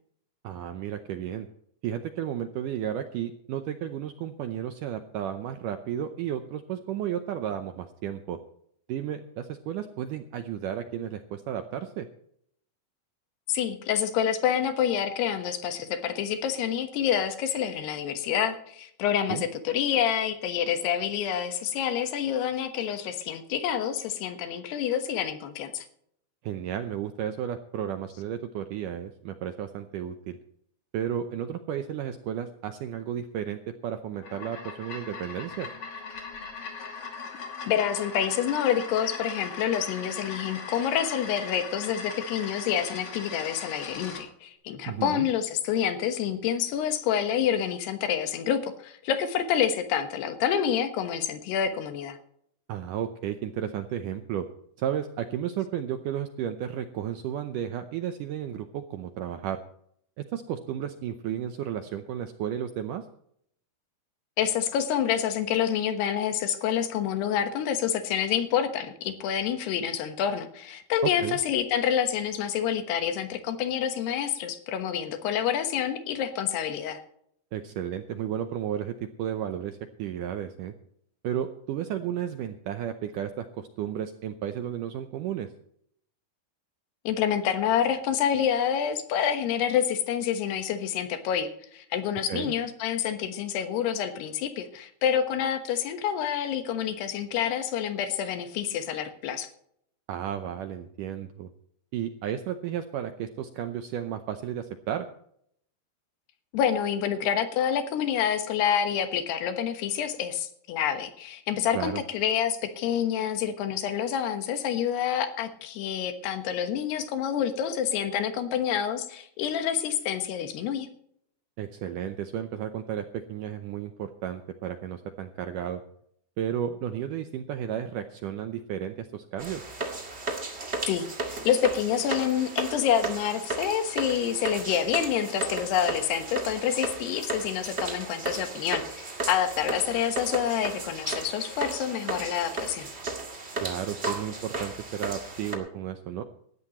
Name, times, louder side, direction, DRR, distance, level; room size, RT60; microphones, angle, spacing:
voice 1, 0.4-1.5 1.8-8.4 8.9-12.1 19.3-19.4 26.4-30.4 30.9-35.7 44.8-45.3 52.7-54.5 54.8-59.6 60.3-63.1 71.0-71.4 77.5-80.7 81.2-85.5 92.3-92.6 100.1-101.5 101.9-105.1 111.7-112.0 121.6-125.8 126.4-129.6 143.6-146.2, right 10 dB, 80° right, 7 dB, 1.9 m, -33 dB
voice 2, 13.5-25.9 37.7-52.2 64.4-77.0 87.0-99.5 106.5-120.9 130.9-142.9, left 9 dB, 90° left, 8 dB, 3.4 m, -27 dB
sound 1, 34.1-44.3, left 5 dB, 50° left, 3.4 m, -39 dB
sound 2, 129.4-145.6, right 3 dB, 30° right, 1.1 m, -35 dB
18.5 x 13.5 x 3.1 m, 0.68 s
omnidirectional pair, 4.6 m